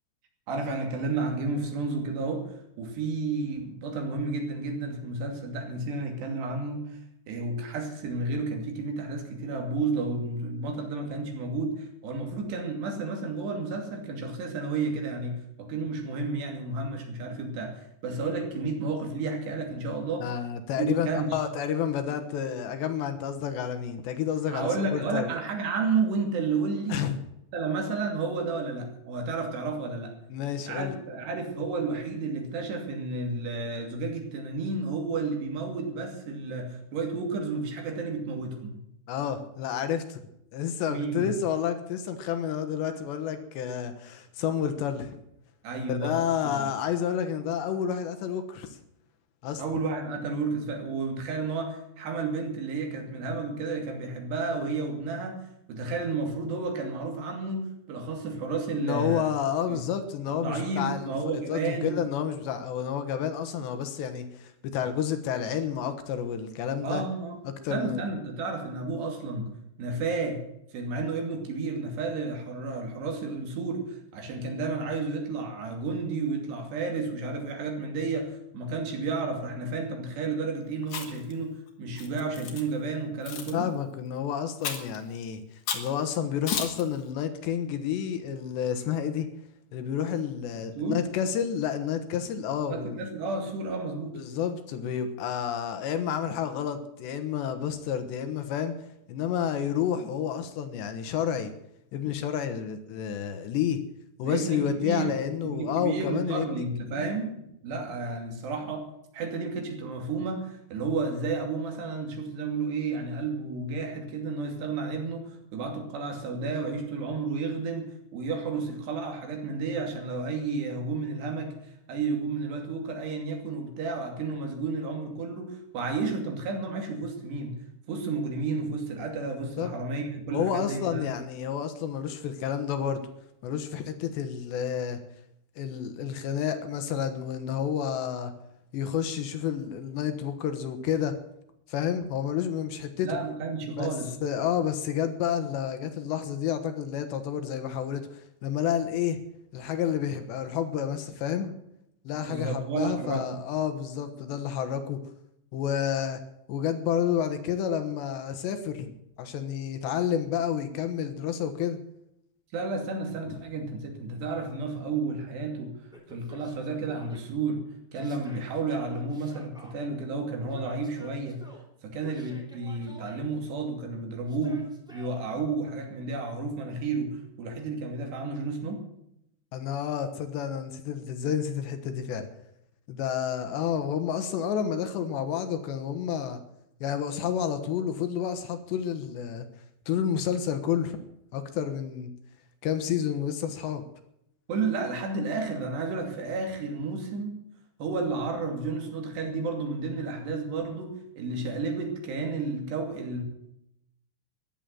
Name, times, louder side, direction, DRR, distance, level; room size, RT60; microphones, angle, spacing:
voice 1, 0.5-6.9 7.3-20.3 20.8-21.4 24.5-27.0 27.5-30.1 30.7-38.8 40.9-41.3 45.6-46.2 46.5-46.7 49.6-55.4 55.7-59.3 59.7-59.8 60.3-62.0 66.8-67.4 67.7-69.5 69.8-70.4 70.7-83.7 90.7-91.0 92.7-94.2 104.2-105.1 105.4-108.8 109.1-121.6 121.9-127.6 127.9-131.1 143.0-144.1 152.2-153.2 162.5-165.8 166.1-167.6 167.9-171.4 171.8-178.8 194.5-197.4 197.8-203.2, right 3 dB, 65° right, 3 dB, 4.6 m, -31 dB
voice 2, 20.2-25.3 26.9-27.2 30.3-31.0 39.1-40.2 40.5-45.2 45.9-48.7 49.4-49.6 58.8-67.0 67.6-68.0 83.5-85.4 85.7-89.3 89.7-93.0 94.1-98.8 99.1-101.5 101.9-103.8 104.2-106.6 107.0-107.1 129.6-129.7 130.3-133.1 133.4-135.0 135.6-138.3 138.7-141.2 141.7-143.2 143.8-143.9 144.2-149.2 149.5-151.6 152.0-155.0 155.5-156.2 156.5-158.9 159.2-161.8 179.5-182.3 182.9-186.4 186.8-189.5 189.9-191.0 191.3-192.1 192.6-193.9, left 9 dB, 75° left, 8 dB, 3.4 m, -30 dB
Chewing mastication, 80.8-81.3 82.0-82.6 83.3-83.5 84.6-85.0 85.7-85.9 86.5-86.8, left 7 dB, 55° left, 2.6 m, -32 dB
Yell, 165.9-167.2 167.9-169.7 170.5-171.7 172.0-173.2 174.3-175.3, equal, ahead, 1.9 m, -51 dB
14.0 x 11.0 x 7.6 m, 0.78 s
omnidirectional pair, 5.3 m